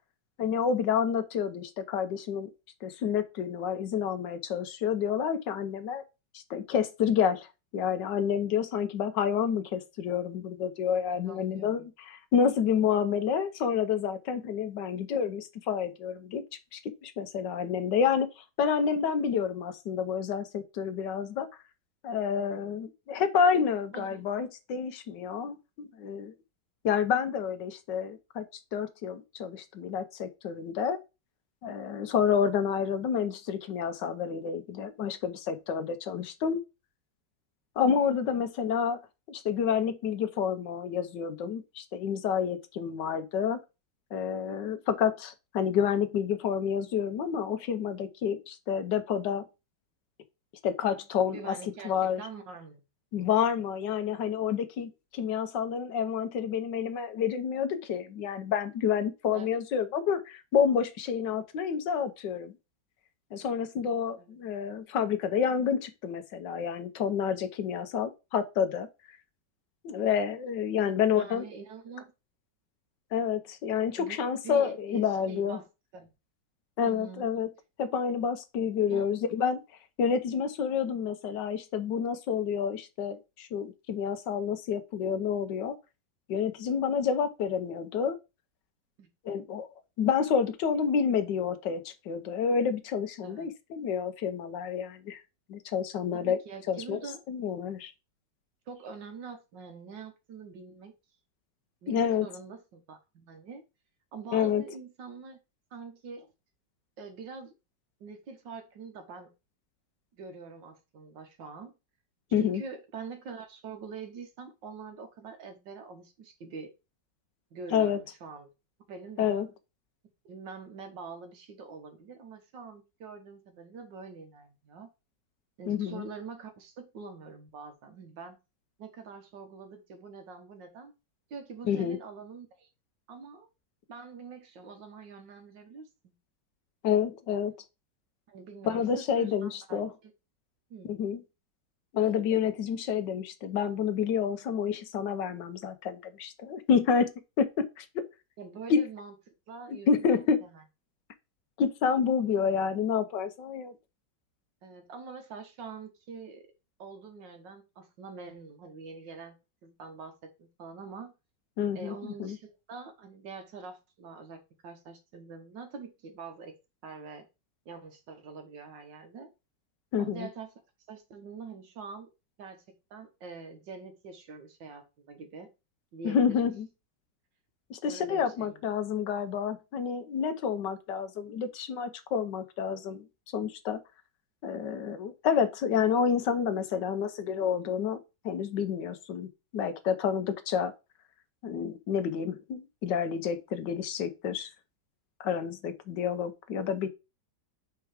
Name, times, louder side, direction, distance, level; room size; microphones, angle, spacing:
voice 1, 0.4-2.5 2.8-6.0 6.3-7.5 7.7-16.4 16.7-21.5 22.0-26.3 26.8-28.4 28.7-31.0 31.6-36.6 37.8-39.0 39.3-43.6 44.1-49.4 50.6-51.6 51.8-52.2 53.1-62.5 63.3-68.9 69.8-71.4 73.1-75.6 76.8-77.5 77.8-79.6 80.0-85.7 86.3-88.2 89.2-89.7 90.0-95.2 95.5-96.4 96.7-97.0 97.3-97.9 101.9-102.3 104.3-104.6 112.3-112.6 117.7-118.0 119.2-119.5 125.7-126.0 131.6-132.0 136.8-137.5 138.6-139.9 140.9-141.2 141.9-147.1 147.4-147.9 148.7-148.8 149.9-150.4 151.6-153.7 161.6-162.4 169.9-170.3 176.0-176.7 177.7-183.0 183.3-183.8 184.4-188.0 188.2-190.7 191.4-194.5 195.2-196.9, left 7 dB, 75° left, 1.4 m, -29 dB
voice 2, 11.1-11.9 22.4-22.8 23.9-24.3 51.3-52.8 59.3-59.6 64.2-64.4 70.8-72.1 74.0-74.2 74.4-75.7 75.9-76.1 76.8-77.3 78.9-79.1 89.0-89.1 93.2-93.5 96.1-97.2 98.7-100.9 101.8-103.6 104.1-105.4 105.7-106.3 107.0-107.5 108.0-109.3 110.1-111.7 112.4-116.7 117.5-118.5 118.9-119.4 120.3-124.9 125.6-128.4 128.8-130.9 131.3-132.7 133.1-133.5 133.9-136.1 138.3-140.1 140.7-140.9 148.4-149.1 149.5-150.6 152.3-152.7 154.6-156.4 156.8-161.1 161.8-166.6 166.8-167.3 167.7-169.3 170.0-170.5 170.9-172.1 172.4-172.6 172.9-175.5 175.9-176.5 177.8-178.6, right 5 dB, 90° right, 1.9 m, -45 dB
4.7 x 4.5 x 4.8 m
omnidirectional pair, 1.9 m